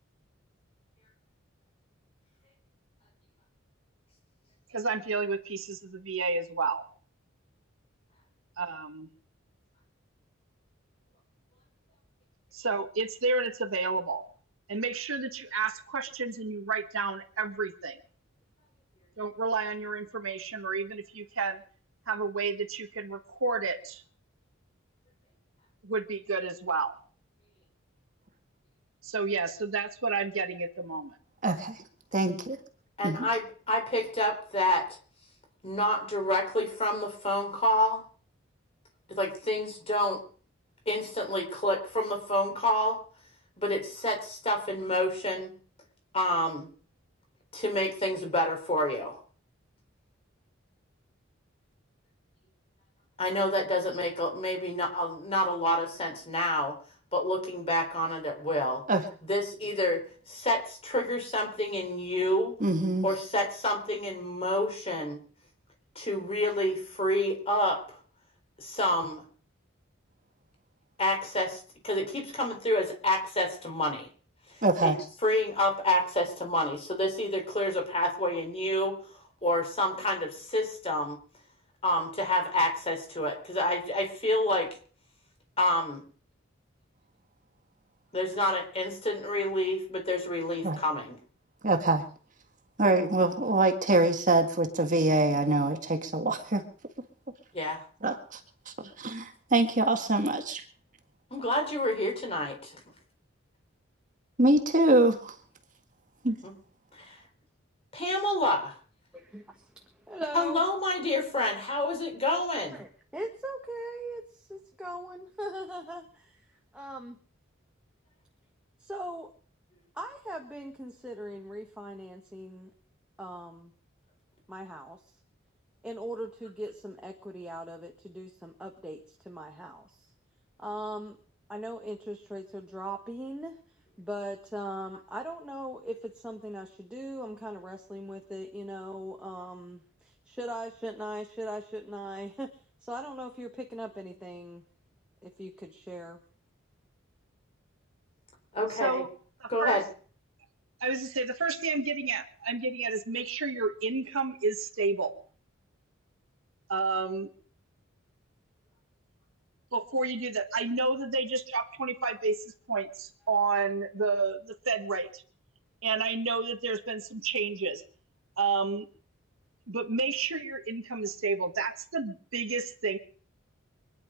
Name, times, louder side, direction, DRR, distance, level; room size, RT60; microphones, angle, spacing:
voice 1, 4.7-6.9 8.6-9.1 12.5-14.2 14.7-18.0 19.2-21.6 22.1-24.0 25.8-26.9 29.0-31.1 148.8-149.1 149.4-149.8 150.8-155.1 156.7-157.3 159.7-165.2 165.8-167.8 168.4-168.9 169.7-173.0, right 4 dB, 85° right, 8 dB, 1.6 m, -30 dB
voice 2, 31.4-31.8 32.1-32.6 33.0-33.3 58.9-59.0 62.6-63.1 74.6-75.0 90.6-90.8 91.6-92.0 92.8-96.6 98.0-98.4 98.6-100.6 104.4-105.4 106.2-106.4, right 2 dB, 40° right, 6 dB, 1.8 m, -25 dB
voice 3, 33.0-34.8 35.6-38.0 39.1-40.2 40.9-43.0 43.6-45.5 46.1-46.7 47.5-49.2 53.2-56.8 57.1-58.8 59.3-60.0 60.3-62.5 63.0-65.2 66.0-67.8 68.6-69.2 71.0-74.1 74.8-74.9 75.2-79.0 79.4-81.2 81.8-84.7 85.6-86.0 88.1-91.2 97.5-97.8 101.3-102.8 106.4-106.5 106.9-107.2 107.9-108.8 110.3-112.8 148.5-149.0 149.5-149.8, left 1 dB, 30° left, 3 dB, 4.1 m, -28 dB
voice 4, 109.1-109.7 110.1-110.6 112.6-116.4 116.7-117.2 118.8-119.3 119.9-122.7 123.2-123.7 124.5-125.0 125.8-130.1 130.6-131.2 131.5-133.6 134.0-142.5 142.8-144.6 145.2-146.2, right 1 dB, 5° right, 1 dB, 1.5 m, -40 dB
24.5 x 10.5 x 5.2 m, 0.43 s
head